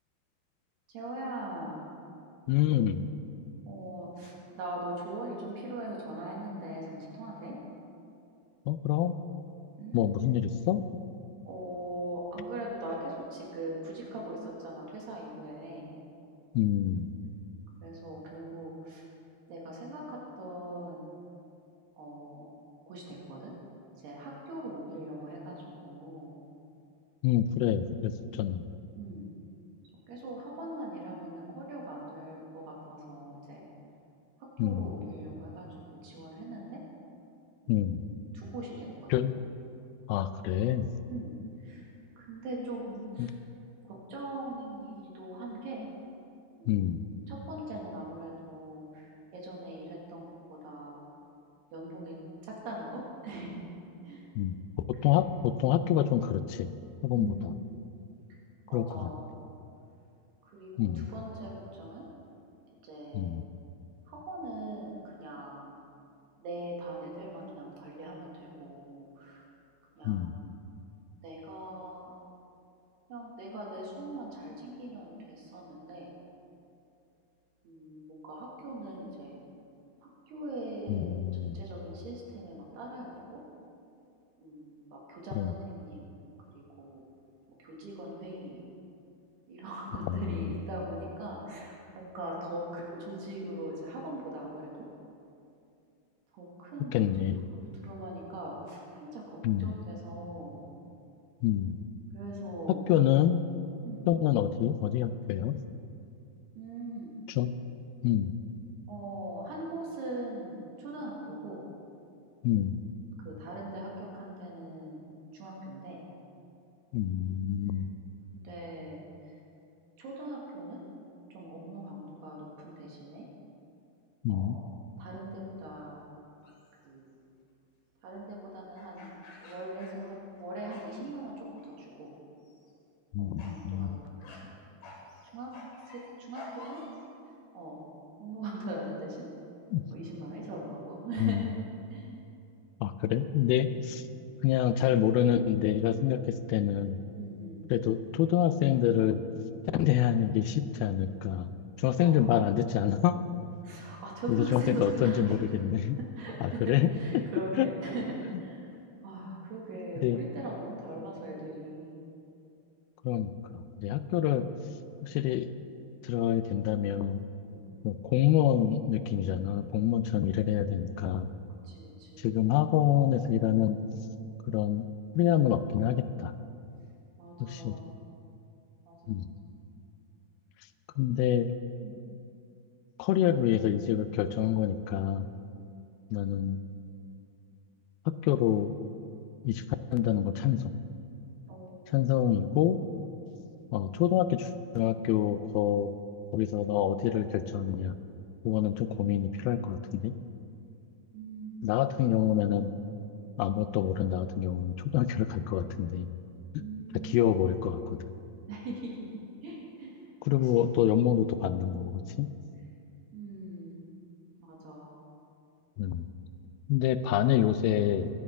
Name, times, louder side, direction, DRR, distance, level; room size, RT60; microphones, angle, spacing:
voice 1, 0.9-1.8 3.7-7.6 9.8-10.2 11.5-15.9 17.8-19.0 19.5-21.1 22.0-22.5 22.9-23.5 23.9-26.3 29.0-29.3 30.1-33.7 34.6-35.7 36.0-36.8 37.7-39.2 41.1-41.3 41.6-41.9 42.2-43.3 43.9-45.9 46.6-51.0 51.7-52.2 52.4-53.7 54.0-54.3 55.0-55.1 55.8-55.9 57.1-57.7 58.7-59.3 60.4-62.1 62.8-63.3 64.1-65.7 66.4-69.4 70.0-70.3 71.2-72.1 73.1-76.1 77.6-79.3 80.0-81.1 81.4-83.4 84.4-86.1 86.5-87.0 87.6-88.6 89.5-94.9 96.3-96.9 97.2-97.5 97.8-100.7 102.1-102.9 103.8-104.0 106.6-107.1 108.9-111.6 113.2-116.0 118.3-119.0 120.0-120.8 121.3-123.3 124.3-124.6 125.0-126.0 126.8-127.1 128.0-129.2 129.4-131.5 131.8-132.1 133.2-134.4 135.3-135.5 135.9-136.8 137.5-137.8 138.2-139.3 139.9-141.5 141.9-142.1 143.5-143.8 147.2-147.6 152.0-152.3 153.6-155.6 156.2-158.6 159.0-162.0 167.5-167.6 171.6-172.4 177.2-177.9 178.9-179.3 181.8-182.0 185.5-185.7 191.5-192.0 193.3-193.5 201.1-201.7 203.2-203.3 206.6-207.3 208.5-209.1 209.4-210.1 210.4-211.1 213.1-213.9 214.4-214.9, right 1 dB, 75° right, -3 dB, 3.9 m, -41 dB
voice 2, 2.5-3.1 8.7-9.2 9.9-10.8 16.5-17.1 27.2-28.6 34.6-34.9 37.7-38.0 39.1-39.4 40.1-40.9 43.2-43.3 46.7-47.0 54.4-54.6 54.9-56.7 57.0-57.5 58.7-59.1 60.8-61.1 63.1-63.4 70.0-70.3 80.9-81.6 85.4-85.5 90.1-90.5 96.9-97.5 99.4-99.7 101.4-101.8 102.7-103.4 104.1-105.6 107.3-107.5 108.0-108.3 112.4-112.8 116.9-117.9 124.2-124.6 133.1-134.0 139.7-139.8 141.2-141.5 142.8-144.0 144.4-147.0 147.7-149.2 149.7-151.5 151.8-153.2 154.3-156.0 156.4-157.2 157.6-157.7 160.0-160.2 163.0-164.5 165.0-165.5 166.0-167.2 167.8-171.3 172.2-173.8 174.5-174.9 175.2-176.3 177.4-177.8 179.1-179.3 181.0-181.5 183.0-185.3 186.1-186.6 188.1-188.7 189.4-189.6 189.9-190.6 191.9-192.8 193.7-196.0 196.3-198.0 198.4-200.1 201.6-202.7 203.4-206.1 207.0-208.0 210.2-212.3 215.8-216.1 216.7-218.1, left 11 dB, 85° left, 11 dB, 2.1 m, -27 dB
sound 1, 126.4-126.7 128.8-130.4 130.7-131.2 131.6-132.1 132.4-132.7 133.4-133.6 134.2-134.4 134.8-137.0, left 2 dB, 60° left, 3.9 m, -50 dB
23.0 x 11.0 x 3.6 m, 2.6 s
omnidirectional pair, 4.9 m